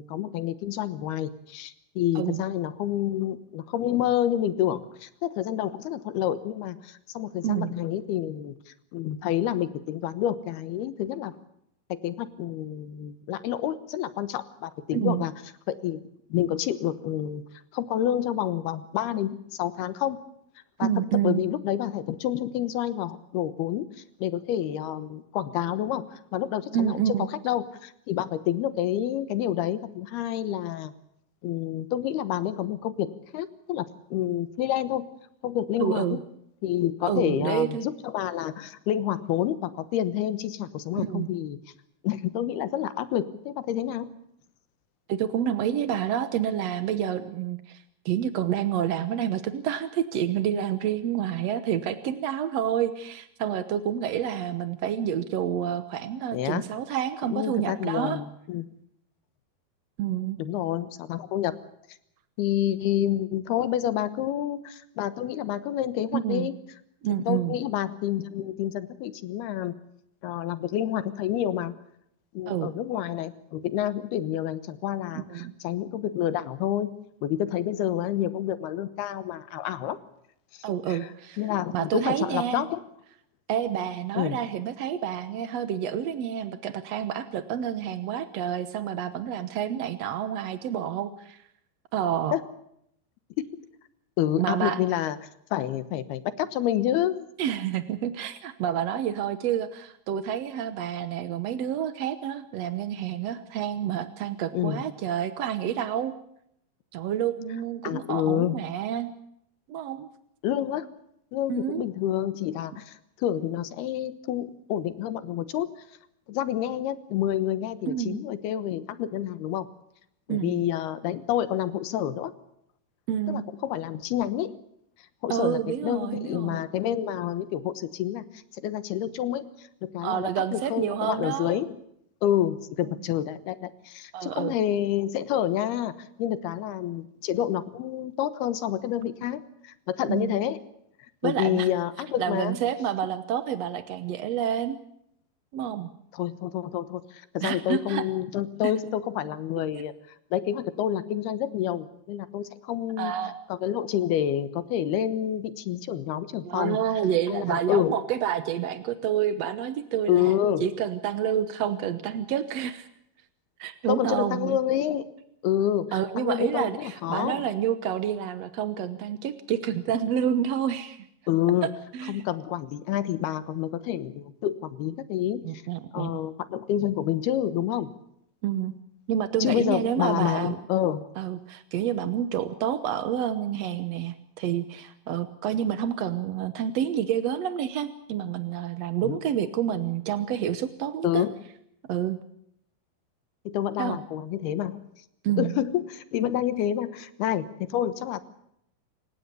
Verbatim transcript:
có một cái nghề kinh doanh ở ngoài. Thì thật Ừ. ra thì nó không nó không như mơ như mình tưởng. Tức là thời gian đầu cũng rất là thuận lợi, nhưng mà sau một thời gian vận Ừm. hành ấy thì mình, ừm, thấy là mình phải tính toán được cái thứ nhất là cái kế hoạch, ừm, lãi lỗ ấy rất là quan trọng, và phải tính được Ừm. là vậy thì mình có chịu được, ừm, không có lương trong vòng vòng ba đến sáu tháng không? Và tập Ừm, tập bởi ừm. vì lúc đấy bạn phải tập trung trong kinh doanh và đổ vốn để có thể, ờ, quảng cáo, đúng không? Và lúc đầu chắc chắn Ừm, là cũng chưa có ừm. khách đâu, thì bạn phải tính được cái cái điều đấy. Và thứ hai là, ừm, tôi nghĩ là bạn nên có một công việc khác, tức là, ừm, freelance thôi, công việc linh Ừ, hoạt ấy, ừ. thì có thể, Ừ, ờ, đấy, đấy. giúp cho bà là linh hoạt vốn và có tiền thêm chi trả cuộc sống, bằng không Ừm. thì tôi nghĩ là rất là áp lực. Thế bà thấy thế nào? Thì tôi cũng đồng ý với bà đó, cho nên là bây giờ, ừm, kiểu như, còn đang ngồi làm ở đây mà tính toán tới chuyện mình đi làm riêng ở ngoài á, thì phải kín đáo thôi. Xong rồi tôi cũng nghĩ là mình phải dự trù, ờ, khoảng, ơ, Thế chừng á? sáu tháng không có Ừm, thu thật nhập ra thì, đó. ờm, ừm, Ừm. đúng rồi, sáu tháng không thu nhập. Thì thôi bây giờ bà cứ bà tôi nghĩ là bà cứ lên kế hoạch Ừm. đi. Thì Ừm, tôi ừm. nghĩ là bà tìm dần tìm dần các vị trí mà, ờ, làm việc linh hoạt thì thấy nhiều mà. Ừm, ở Ừ. nước ngoài này, ở Việt Nam cũng tuyển nhiều này, chẳng qua là Ừm. tránh những công việc lừa đảo thôi. Bởi vì tôi thấy bây giờ á, nhiều công việc mà lương cao mà ảo ảo lắm, Ừ, ừ. nên là Mà tôi cũng phải thấy chọn lọc nha, job ấy. ê bà nói Ừ. ra thì mới thấy bà nghe hơi bị dữ đó nha. Bà, bà than bà áp lực ở ngân hàng quá trời, xong rồi bà vẫn làm thêm cái này nọ ở ngoài chứ bộ. Ờ. Ừ, Mà áp lực nên bà là phải phải phải backup cho mình chứ. mà bà nói vậy thôi chứ tôi thấy ha, bà này rồi mấy đứa khác đó làm ngân hàng á than mệt than cực Ừ. quá trời, có ai nghĩ đâu. Trời ơi, lương À, cũng ừ, ổn mà, đúng không? lương á, lương thì cũng Ừ. bình thường, chỉ là thưởng thì nó sẽ thu ổn định hơn mọi người một chút. Thực ra mình nghe nhé, mười người nghe thì Ừ. phải chín người kêu về áp lực ngân hàng, đúng không? Bởi Ừ. vì ờ, đấy tôi còn làm hội sở nữa, Ừ. tức là cũng không phải làm chi nhánh ấy. Hội sở là Ừ, cái biết đơn rồi, biết vị rồi. mà cái bên mà như kiểu hội sở chính là sẽ đưa ra chiến lược chung ấy, được cái là Ờ, là nó áp gần lực sếp hơn nhiều các bạn hơn ở dưới. đó. Ừ, gần mặt trời đấy đấy đấy, Ừ, chứ không ừ. hề dễ thở nha. Nhưng được cái là chế độ nó cũng tốt hơn so với các đơn vị khác, và thật Ừ. là như thế. Bởi Với lại vì bà ờ, áp lực làm mà. gần sếp mà bà làm tốt thì bà lại càng dễ lên, đúng không? Thôi thôi thôi thôi thôi, thật ra thì tôi không tôi tôi tôi không phải là người đấy. Kế hoạch của tôi là kinh doanh rất nhiều, nên là tôi sẽ không À, có cái lộ trình để có thể lên vị trí trưởng nhóm, trưởng à, phòng, vậy hay là là bà ừ. giống một cái bà chị bạn của tôi, bà nói với tôi là chỉ Ừ, cần tăng lương không cần tăng chức. tôi Đúng còn chưa được tăng không? lương ấy. Ừ, Ừ, nhưng tăng mà lương với ý tôi là cũng rất là bà khó. nói là nhu cầu đi làm là không cần tăng chức, chỉ cần tăng lương thôi. Ừ, không cần quản lý ai thì bà còn mới có thể tự quản lý các cái Ừ, ừ, ờ, ừ. hoạt động kinh doanh của mình chứ, đúng không? Ừ. Nhưng mà tôi Chứ bây nghĩ giờ nha, nếu mà bà mà bà ờ ừ, kiểu như bà muốn trụ tốt ở ờ, ngân hàng nè thì ờ, coi như mình không cần ờ, thăng tiến gì ghê gớm lắm đi ha, nhưng mà mình ờ, làm đúng cái việc của mình trong cái hiệu suất tốt nhất á. ừ, Ừ. thì tôi vẫn đang làm Không. cố gắng như thế mà. Ừ. Thì vẫn đang như thế mà. Này thế thôi, chắc là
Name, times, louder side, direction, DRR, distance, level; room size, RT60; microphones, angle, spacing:
voice 1, 0.0-11.3 11.9-15.3 15.7-16.0 16.3-17.4 17.7-20.2 20.8-20.9 21.2-23.9 24.2-30.9 31.4-35.1 35.4-36.2 36.6-41.6 42.0-44.1 56.3-56.7 57.3-58.7 60.4-61.6 62.4-66.5 67.1-69.8 70.2-71.8 72.3-76.9 77.2-80.0 80.5-81.0 81.4-82.8 84.2-84.4 92.3-92.4 94.2-95.2 95.5-97.3 104.5-104.8 107.8-108.6 110.4-110.9 111.3-115.7 116.3-119.7 120.3-122.3 123.3-124.5 125.2-128.2 128.5-131.8 132.2-135.9 136.2-140.6 141.2-142.6 146.1-149.9 150.3-153.1 153.5-156.8 157.3-158.0 160.1-160.7 163.9-165.1 165.4-167.4 171.3-171.7 172.1-175.6 175.9-177.9 179.4-181.1 189.0-189.2 191.0-191.3 193.5-194.8 195.4-198.2, left 11 dB, 75° left, 13 dB, 3.1 m, -28 dB
voice 2, 7.4-7.7 14.9-15.2 20.8-21.4 26.7-27.3 35.8-36.2 37.0-37.9 40.9-41.3 45.1-47.8 48.0-58.2 60.0-60.4 66.1-66.5 67.0-67.5 72.5-72.7 75.1-75.5 80.6-81.4 81.7-82.6 83.5-91.4 91.9-92.3 94.4-94.8 97.4-106.1 106.9-109.1 109.7-110.1 111.5-111.8 117.9-118.2 120.3-120.6 123.1-123.4 125.3-126.6 130.0-131.6 134.1-134.5 140.0-140.3 141.2-141.7 142.2-144.8 145.5-145.9 147.4-148.1 149.7-149.8 153.0-153.3 156.4-160.3 160.6-162.9 163.6-164.6 165.9-171.1 171.9-172.2 175.4-176.1 178.4-178.7 179.1-180.6 181.2-191.2 191.9-192.2 193.8-194.0 195.2-195.6, right 10 dB, 75° right, 11 dB, 1.5 m, -28 dB
28.5 x 16.5 x 6.9 m, 0.73 s
omnidirectional pair, 4.6 m